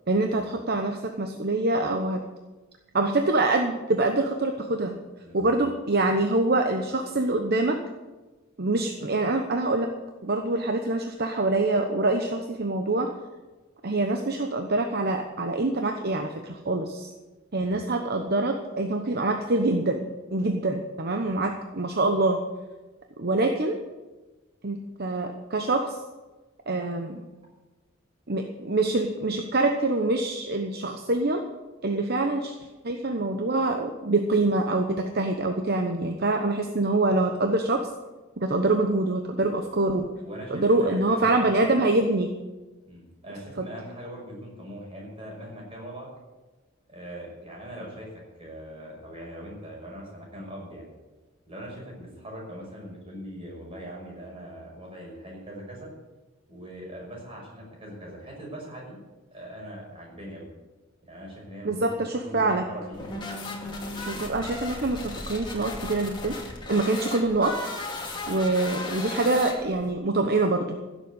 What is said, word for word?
إن أنت هتحُط على نَفْسك مسؤولية أو هت أو محتاج تبقى قد تبقى قد الخطوة اللي بتاخدها، وبرضه يعني هو الشخص اللي قدّامك مش يعني أنا أنا هاقول لك برضه الحاجات اللي أنا شُفتها حواليّا ورأيي الشخصي في الموضوع، هي الناس مش هتقدّرك على على أنت معاك إيه على فكرة خالص، هي الناس هتقدّرك أنت ممكن يبقى معاك كتير جدًا، جدًا تمام، ومعاك ما شاء الله، ولكن أنت كشخص آمم م مش ال مش الcharacter ومش الشخصية اللي فعلًا شايفة الموضوع بقيمة أو بتجتهد أو بتعمل يعني، فعلًا أنا باحس إن هو لو هتقدّر شخص أنت هتقدّره بمجهوده وهتقدّره بأفكاره، وأنا شايف إن هتقدّره إن هو أهم فعلًا بني حاجة آدم هيبني. إمم، أنا شايف إن اتفضل. أهم حاجة برضه يكون طموح، يعني أنت مهما كان وضعك آآ، يعني أنا لو شايفك آه، أو يعني لو أنت لو أنا مثلًا مكان الأب يعني، لو أنا شايفك بتتحرّك أو مثلًا بتقول لي والله يا عمي ده أنا وضعي الحالي كذا، كذا، وباسعى عشان أبقى كذا، كذا، حتّة باسعى دي آآ، أنا عاجباني أوي، يعني أنا شايف إن هي بالضبط، ممكن أشوف تكون فعلًا. بالعبارة دي بالضبط، أنا شايفة إن إحنا متفقين في نقط كتيرة جدًا، إن ما كانتش كل النقط، و ودي حاجة يعني مطمئنة برضه.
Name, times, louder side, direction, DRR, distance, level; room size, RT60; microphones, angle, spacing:
voice 1, 0.1-2.2 2.9-5.0 5.3-7.8 8.6-9.9 10.2-13.1 13.8-17.1 17.5-20.1 20.3-22.4 23.2-23.8 24.6-26.0 26.7-27.2 28.3-31.4 31.8-32.6 32.8-37.9 38.4-40.1 40.5-42.3 43.6-43.7 61.6-62.6 64.1-66.3 66.7-67.5 68.3-70.8, right 2 dB, 50° right, 5 dB, 1.0 m, -25 dB
voice 2, 5.2-5.6 17.5-17.8 40.2-41.8 42.9-46.1 46.9-50.9 51.5-55.9 56.5-59.0 59.3-60.5 61.1-61.8 62.2-63.2 68.1-68.3, equal, 30° right, -2 dB, 6.0 m, -41 dB
sound 1, 62.9-69.9, left 2 dB, 25° left, 2.4 m, -36 dB
16.0 x 7.5 x 8.3 m, 1.2 s
head